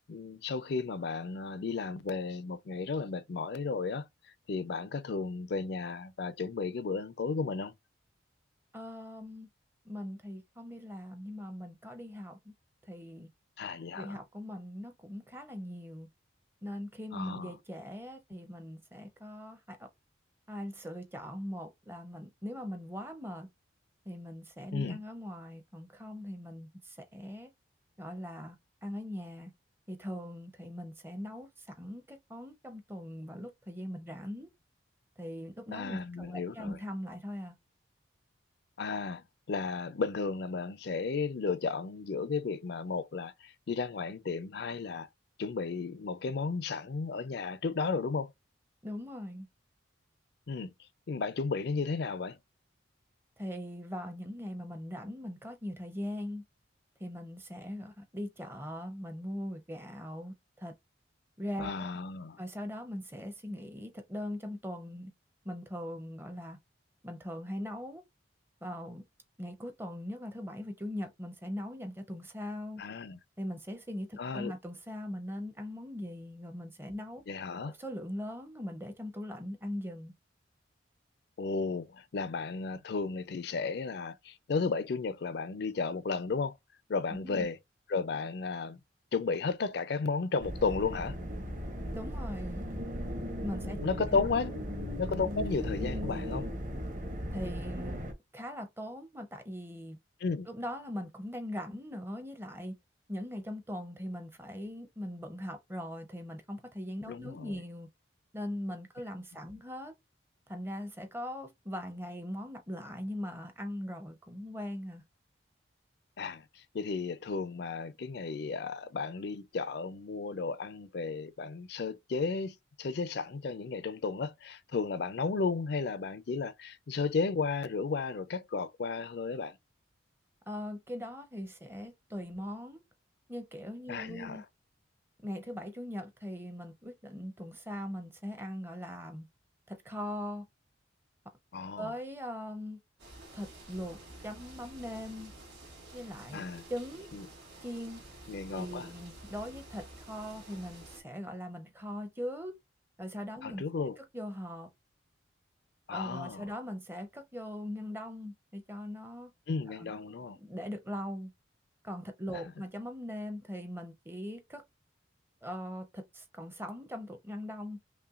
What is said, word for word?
Ừm, sau khi mà bạn, ờ, đi làm về một ngày rất là mệt mỏi rồi á, thì bạn có thường về nhà và chuẩn bị cái bữa ăn tối của mình hông? Ờm, mình thì không đi làm nhưng mà mình có đi học, thì À, vậy hả? việc học của mình nó cũng khá là nhiều, nên khi mà mình về Ờ. trễ á thì mình sẽ có hai op hai sự lựa chọn. Một là mình nếu mà mình quá mệt thì mình sẽ đi Ừm. ăn ở ngoài, còn không thì mình sẽ, gọi là, ăn ở nhà. Thì thường thì mình sẽ nấu sẵn các món trong tuần vào lúc thời gian mình rảnh, thì lúc đó mình À, chỉ mình cần là hiểu đi ăn rồi. thanh lại thôi à. À, là bình thường là bạn sẽ lựa chọn giữa cái việc mà một là đi ra ngoài ăn tiệm, hai là chuẩn bị một cái món sẵn ở nhà trước đó rồi, đúng hông? Đúng rồi. Ừm, nhưng bạn chuẩn bị nó như thế nào vậy? Thì vào những ngày mà mình rảnh, mình có nhiều thời gian thì mình sẽ, gọi là, đi chợ, mình mua gạo, thịt, rau, À. rồi sau đó mình sẽ suy nghĩ thực đơn trong tuần. Mình thường, gọi là, mình thường hay nấu vào ngày cuối tuần, nhất là thứ Bảy và Chủ nhật mình sẽ nấu dành cho tuần sau. À. Thì mình sẽ suy nghĩ thực đơn là À. tuần sau mình nên ăn món gì, rồi mình sẽ nấu Vậy một hả? số lượng lớn rồi mình để trong tủ lạnh ăn dần. Ồ, là bạn, à, thường thì thì sẽ là tối thứ Bảy, Chủ nhật là bạn đi chợ một lần, đúng hông? Rồi bạn Ừm. về, rồi bạn, à, chuẩn bị hết tất cả các món trong một tuần luôn hả? Đúng rồi, mình sẽ Nó có tốn quá nó có tốn quá nhiều thời gian của bạn hông? Thì khá là tốn mà tại vì Ừm. lúc đó là mình cũng đang rảnh nữa, với lại những ngày trong tuần thì mình phải mình bận học rồi thì mình không có thời gian nấu Đúng nướng rồi. nhiều, nên mình cứ làm sẵn hết, thành ra sẽ có vài ngày món lặp lại nhưng mà ăn rồi cũng quen à. À, vậy thì thường mà cái ngày, à, bạn đi chợ mua đồ ăn về bạn sơ chế sơ chế sẵn cho những ngày trong tuần á, thường là bạn nấu luôn hay là bạn chỉ là sơ chế qua, rửa qua rồi cắt gọt qua thôi á bạn? Ờ, cái đó thì sẽ tùy món, như, kiểu như, À, vậy hả? ngày thứ Bảy, Chủ nhật thì mình quyết định tuần sau mình sẽ ăn, gọi là, thịt kho hoặc Ồ. với, ơ, thịt luộc chấm mắm nêm với lại À, trứng ừm. chiên. Nghe ngon Thì quá. đối với thịt kho thì mình sẽ, gọi là, mình kho trước, rồi sau đó Kho mình trước sẽ luôn. cất vô hộp. Ờ, rồi sau Ờ. đó mình sẽ cất vô ngăn đông để cho nó, Ừm, ờ, ngăn đông, đúng hông? để được lâu. Còn thịt luộc À. mà chấm mắm nêm thì mình chỉ cất, ờ, thịt s còn sống trong tủ ngăn đông.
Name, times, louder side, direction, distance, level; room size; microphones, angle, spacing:
voice 1, 0.1-4.1 4.5-7.7 13.6-14.2 17.1-17.5 24.7-25.0 35.7-36.8 38.8-45.1 45.4-48.3 50.5-50.7 51.1-52.4 61.6-62.4 72.8-73.2 74.2-74.5 77.3-77.7 81.4-86.6 86.9-87.6 87.9-88.8 89.1-91.2 93.7-94.6 95.0-96.5 100.2-100.5 107.1-107.6 116.2-129.6 133.9-134.4 141.5-141.9 146.3-146.6 147.1-147.3 148.3-148.9 153.4-154.0 155.9-156.5 159.5-160.4, left 4 dB, 55° left, 0.4 m, -34 dB
voice 2, 8.7-9.5 9.8-12.5 12.9-13.3 13.9-16.1 16.6-19.9 20.5-23.5 24.1-27.5 28.0-28.6 28.8-29.5 29.9-34.5 35.2-37.6 48.8-49.5 53.4-56.4 57.0-60.7 61.4-61.9 62.4-65.1 65.4-66.6 67.0-68.0 68.6-69.0 69.4-72.8 73.4-77.2 77.7-80.1 87.2-87.5 91.9-92.7 93.4-93.8 94.1-94.2 97.3-97.9 98.3-100.0 100.5-102.7 103.1-107.9 108.3-109.9 110.5-115.0 130.5-132.8 133.3-134.4 135.2-139.3 139.7-140.5 141.8-142.8 143.3-145.3 145.9-147.1 147.6-148.0 148.5-152.6 153.0-153.6 154.1-154.7 155.9-159.3 159.7-159.9 160.3-161.3 161.8-164.6 165.4-167.8, left 1 dB, 10° right, 0.6 m, -40 dB
sound 1, 90.4-98.1, equal, 40° right, 1.1 m, -37 dB
sound 2, 143.0-151.0, right 2 dB, 55° right, 2.1 m, -51 dB
5.5 x 2.2 x 2.4 m
head